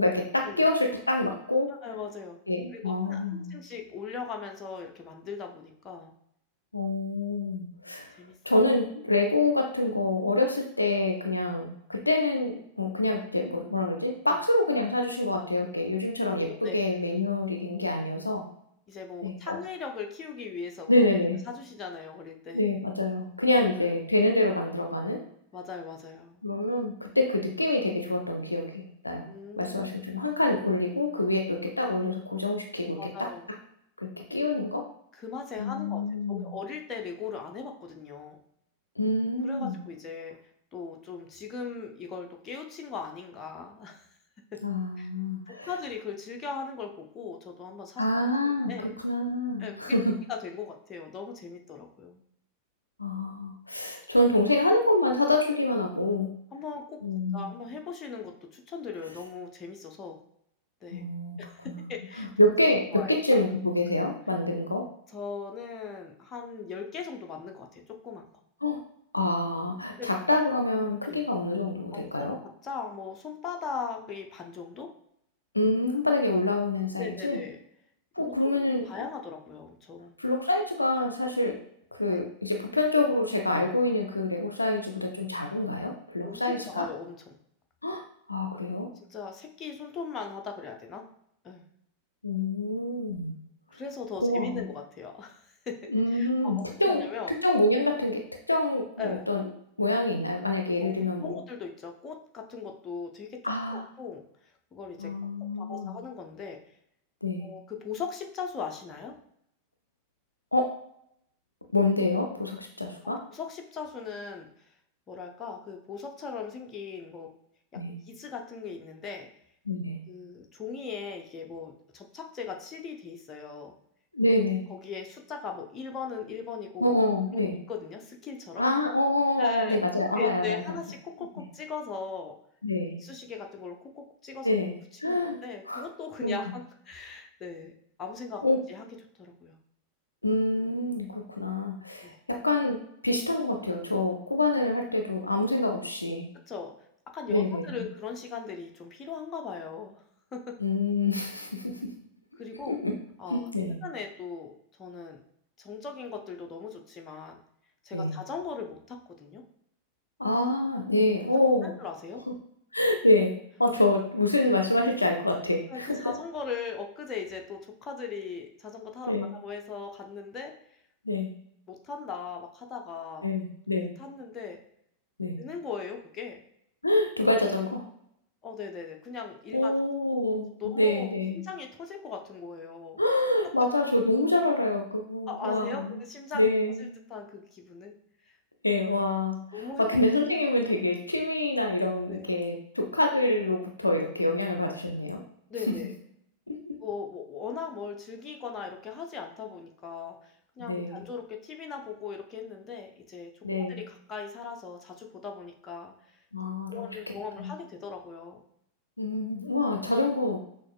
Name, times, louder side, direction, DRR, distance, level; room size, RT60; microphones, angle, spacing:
voice 1, 0.0-1.7 2.5-3.5 6.7-8.1 8.4-18.5 19.2-19.6 20.9-21.4 22.5-25.2 26.4-29.3 29.6-33.3 34.0-34.8 35.6-36.5 39.0-39.8 44.6-45.7 48.0-50.2 53.0-56.4 57.0-57.5 60.9-61.9 62.2-64.9 68.6-68.8 69.1-72.4 75.5-77.4 78.2-78.8 80.2-81.6 81.9-86.8 87.8-88.9 92.2-93.4 94.2-94.7 95.9-97.0 97.4-98.2 98.5-99.4 99.8-101.4 103.4-103.9 105.0-106.0 107.2-107.5 110.5-110.7 111.7-113.2 117.8-118.0 119.7-120.0 124.1-124.6 126.8-127.6 128.6-130.6 131.4-131.5 132.6-133.0 134.4-134.7 135.0-135.4 135.7-135.9 136.2-136.4 138.4-138.6 140.2-142.8 143.0-146.3 147.3-147.8 150.6-151.9 152.7-152.9 153.3-153.8 157.9-158.2 160.2-161.7 162.7-166.1 169.1-169.3 171.0-171.3 173.2-173.9 175.2-175.4 176.8-177.9 179.5-181.4 183.0-186.0 186.3-187.0 188.6-195.2 195.7-195.8 196.5-196.7 200.6-201.0 203.4-203.8 206.3-206.9 207.4-207.5 209.0-210.4, left 2 dB, 85° left, 4 dB, 0.4 m, -26 dB
voice 2, 1.8-2.4 2.7-6.1 8.1-8.4 14.3-14.4 16.3-16.8 18.9-21.1 21.5-22.6 23.8-23.9 25.5-26.4 29.3-29.9 33.0-33.5 35.1-38.4 39.4-40.3 40.7-44.1 44.5-44.6 45.0-45.1 45.6-48.0 48.4-48.9 49.6-50.0 50.3-52.2 56.5-57.0 57.3-60.2 60.8-61.0 61.4-62.3 62.9-63.2 65.1-68.3 70.0-70.1 71.0-71.2 71.9-74.9 77.0-77.6 78.3-80.2 86.2-87.4 89.1-91.0 91.4-91.7 93.7-95.8 96.1-97.3 99.0-99.3 100.8-103.4 103.7-104.2 104.7-105.1 105.6-106.6 107.4-109.1 113.3-114.5 115.1-117.3 117.7-119.3 120.1-123.7 124.7-126.9 127.3-128.6 129.4-132.3 133.0-134.5 135.0-137.7 138.0-138.9 139.2-139.6 142.0-142.2 146.5-146.7 147.1-150.0 150.3-150.6 152.4-152.8 153.2-153.5 153.8-154.5 154.8-155.2 155.6-157.4 157.8-159.4 161.6-162.2 165.7-170.5 171.7-173.3 174.0-174.6 175.4-176.4 178.4-179.7 180.6-183.0 185.3-186.5 186.8-187.9 188.3-188.4 189.5-189.9 192.1-192.3 195.5-195.9 196.8-203.3 203.7-206.2 206.7-208.4, left 6 dB, 25° left, 2 dB, 0.6 m, -39 dB
5.9 x 2.4 x 2.3 m, 0.71 s
figure-of-eight pair, 90°, 0 cm